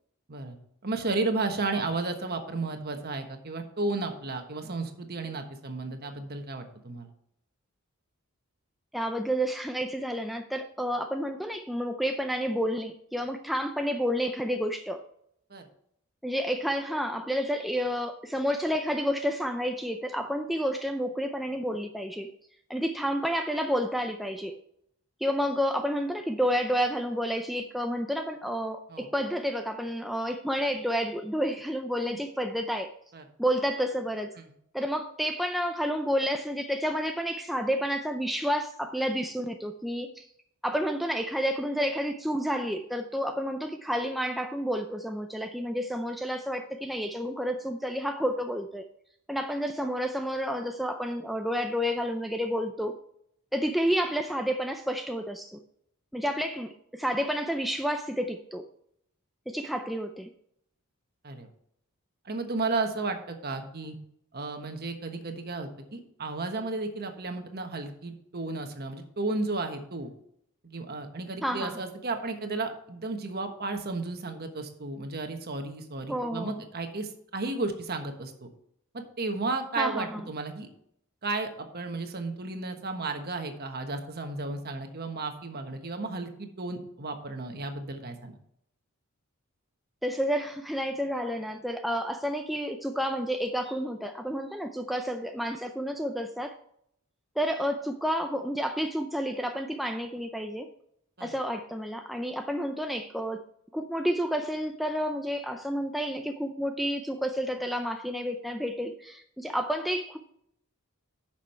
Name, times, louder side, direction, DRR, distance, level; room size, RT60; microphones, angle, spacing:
voice 1, 0.8-7.1 15.5-15.7 28.9-29.1 32.1-32.2 33.1-33.2 61.2-61.5 62.2-64.0 64.3-70.1 70.6-78.3 78.9-80.7 81.2-88.4 101.2-101.3, right 3 dB, 45° right, 6 dB, 1.3 m, -33 dB
voice 2, 8.9-15.0 16.2-22.3 22.7-24.6 25.2-32.9 33.4-34.3 34.7-40.3 40.6-48.9 49.3-53.0 53.5-55.6 56.1-58.6 59.5-60.3 71.4-71.8 76.1-76.6 79.8-80.2 90.0-96.5 97.4-100.7 101.2-103.4 103.7-110.2, equal, ahead, 4 dB, 0.4 m, -30 dB
10.0 x 6.2 x 4.4 m, 0.71 s
head